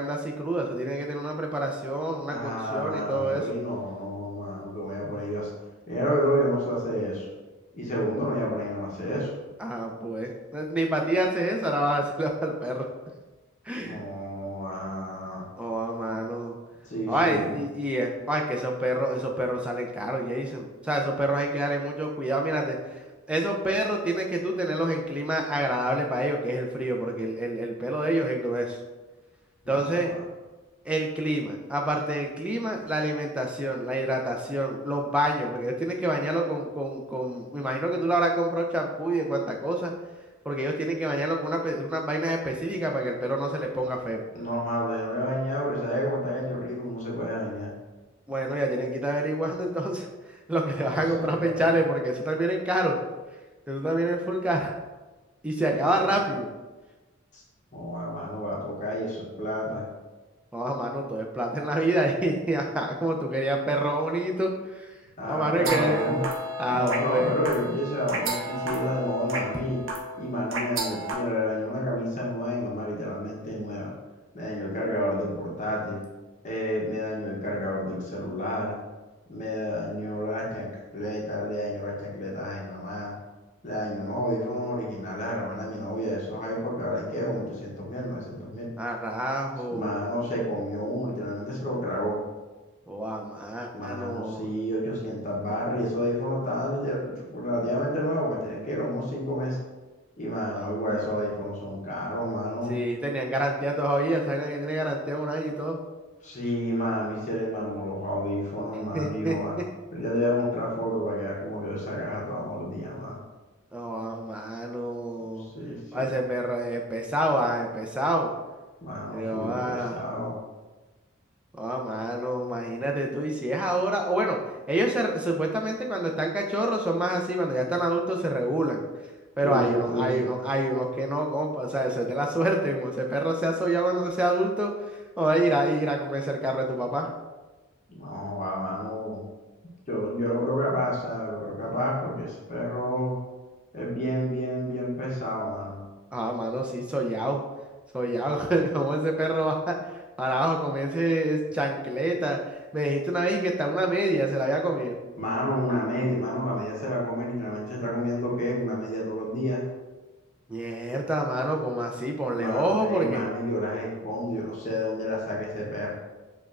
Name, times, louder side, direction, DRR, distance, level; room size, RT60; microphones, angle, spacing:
voice 1, 0.0-3.4 9.6-12.9 13.7-14.0 15.6-16.6 17.1-22.8 23.3-28.8 29.7-30.1 30.9-39.9 40.5-44.2 48.3-50.1 50.5-53.0 53.7-54.7 55.4-56.5 60.5-64.9 65.3-66.3 66.6-67.3 88.8-90.0 92.9-94.5 100.4-101.1 102.7-105.8 108.9-109.3 113.7-115.5 115.9-118.3 119.1-120.0 121.6-124.4 124.7-128.8 129.4-134.7 135.2-137.1 146.1-147.4 147.9-149.8 150.2-155.0 160.5-163.2, right 1 dB, 5° right, 1 dB, 0.3 m, -27 dB
voice 2, 2.3-5.5 5.9-7.3 7.7-9.3 13.8-15.4 16.8-17.6 29.6-30.1 44.3-47.7 50.7-51.7 55.6-55.8 57.3-57.4 57.7-59.9 65.2-66.2 66.7-69.8 70.2-73.9 74.3-76.0 76.4-78.8 79.3-83.1 83.6-88.7 89.7-92.2 93.7-99.6 100.2-102.8 106.2-109.5 109.9-113.2 115.4-116.2 118.8-120.4 129.4-130.3 137.9-139.2 139.9-143.2 143.7-145.8 155.2-159.6 162.3-165.9, equal, 35° left, -4 dB, 0.7 m, -30 dB
sound 1, 65.6-71.2, right 1 dB, 65° right, 0.6 m, -32 dB
4.9 x 2.3 x 2.3 m, 1.2 s
head